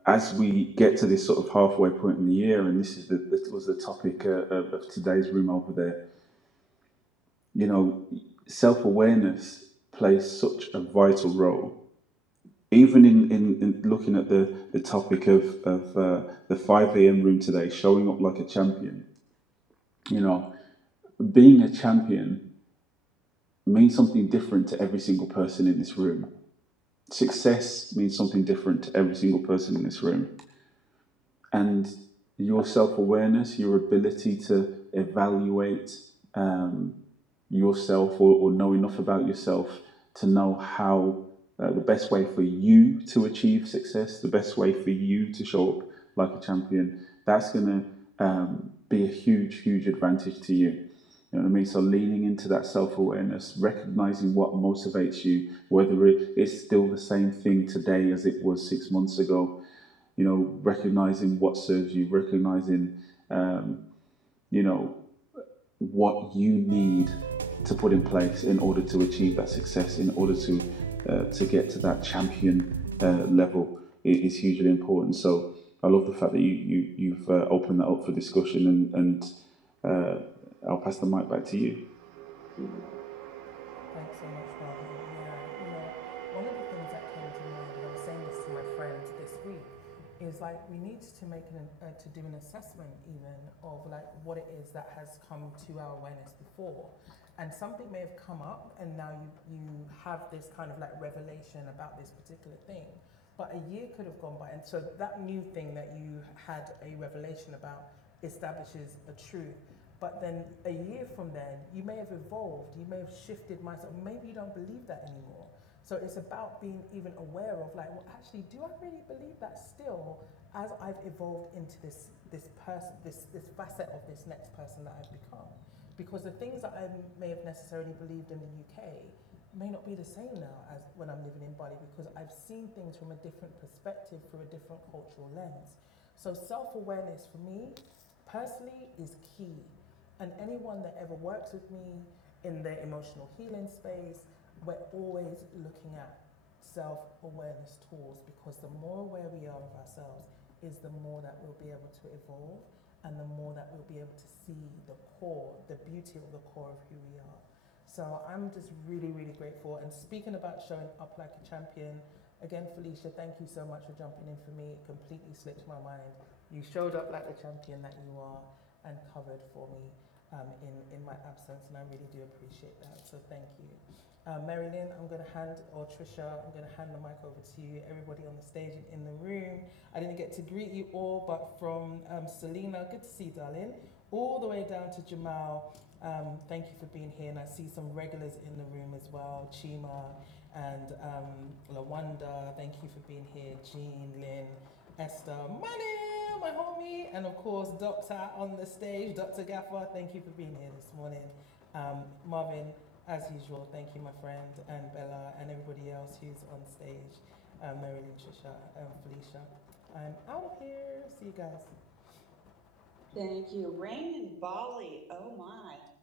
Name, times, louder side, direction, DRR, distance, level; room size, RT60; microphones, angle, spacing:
voice 1, 0.0-5.9 7.5-8.2 8.5-9.6 9.9-11.7 12.7-19.0 20.0-20.4 21.2-22.4 23.7-26.3 27.1-30.3 31.5-31.9 32.4-34.7 34.9-36.0 36.3-36.9 37.5-39.8 40.1-41.2 41.6-45.7 46.2-46.9 47.3-47.8 48.2-48.6 48.9-50.8 51.3-59.9 60.2-62.9 63.3-63.8 64.5-64.9 65.8-67.1 67.6-72.6 73.0-73.7 74.0-75.4 75.8-79.3 79.8-80.2 80.6-81.8 82.6-82.8, right 2 dB, 5° right, 4 dB, 1.1 m, -24 dB
sound 1, 66.7-73.3, right 6 dB, 70° right, 1.1 m, -33 dB
sound 2, 80.5-90.9, right 12 dB, 40° right, 2.5 m, -42 dB
voice 2, 83.5-86.0 86.3-137.8 138.3-139.9 140.2-146.2 146.6-152.6 153.0-154.1 154.4-213.2, left 5 dB, 35° left, 7 dB, 2.0 m, -43 dB
voice 3, 213.1-215.8, right 3 dB, 25° right, 2 dB, 4.1 m, -40 dB
20.5 x 19.0 x 3.3 m, 0.65 s
figure-of-eight pair, 90°, 0 cm